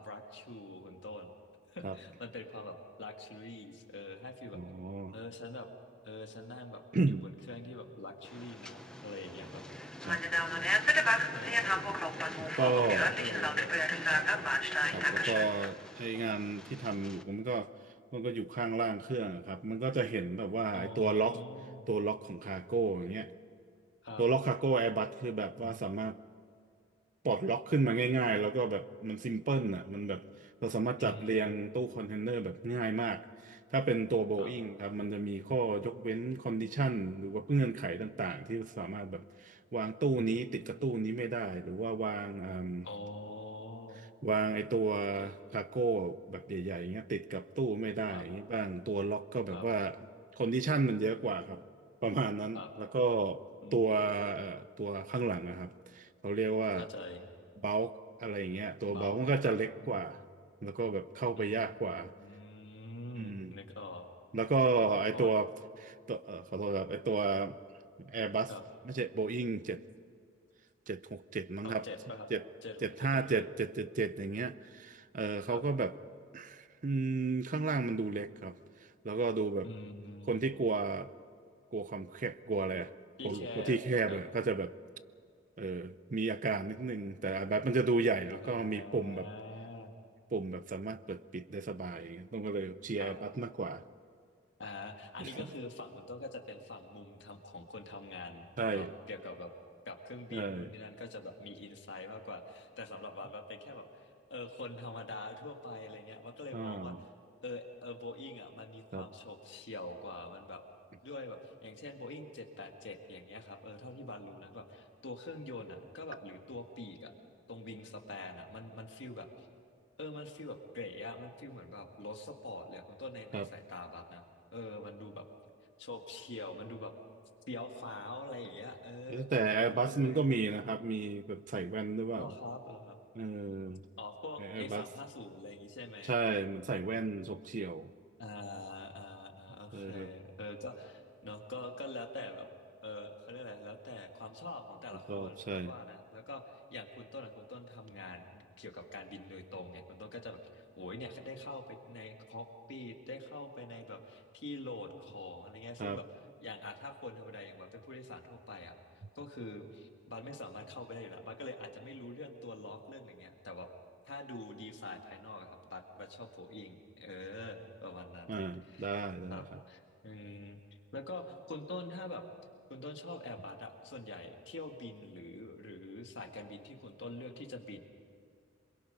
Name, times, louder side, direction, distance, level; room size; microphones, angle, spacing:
voice 1, 0.0-1.3 1.7-4.6 5.1-5.7 6.0-6.8 7.1-9.6 10.0-10.5 11.4-11.9 12.8-13.7 14.1-14.6 20.7-21.9 24.0-24.2 31.0-31.7 34.4-34.5 42.8-44.0 45.2-45.3 48.1-48.3 49.5-49.7 52.5-52.7 53.6-54.1 56.8-57.3 58.9-59.2 59.4-60.2 61.4-64.1 64.7-65.3 68.5-68.6 71.6-72.3 72.6-73.5 75.5-75.6 79.6-80.6 83.2-83.8 84.1-84.2 88.3-89.9 93.0-93.1 94.6-99.5 99.9-107.1 107.4-110.6 111.0-117.1 117.5-119.5 120.0-124.2 124.5-125.3 125.8-126.9 127.5-130.2 132.1-133.0 134.0-136.1 138.2-142.5 142.8-158.7 159.2-163.7 164.1-168.9 169.3-170.6 170.9-172.3 172.7-177.8, left 2 dB, 65° left, 1.8 m, -45 dB
voice 2, 4.5-5.2 6.9-7.3 10.1-10.2 12.4-13.1 14.9-17.7 18.1-21.4 21.9-23.3 24.2-26.2 27.2-30.2 30.6-42.9 44.2-50.0 50.4-51.6 52.0-53.4 53.7-56.9 57.6-57.9 58.2-60.2 60.6-62.1 63.2-63.5 64.3-65.5 65.8-67.6 68.0-68.5 68.8-69.8 70.9-71.8 72.3-72.4 72.8-75.9 76.3-78.6 79.0-79.7 80.3-81.1 81.7-82.9 83.2-84.7 85.6-89.3 90.3-93.8 95.2-95.4 98.6-98.9 100.3-100.7 106.5-107.0 108.9-109.1 123.3-123.5 129.1-132.3 133.1-133.8 134.4-134.8 136.1-137.9 139.7-140.1 145.1-145.7 155.8-156.0 168.3-169.4, right 3 dB, 40° right, 0.5 m, -33 dB
Human voice / Train, 8.3-17.2, left 1 dB, 5° left, 0.6 m, -32 dB
27.5 x 21.5 x 5.5 m
head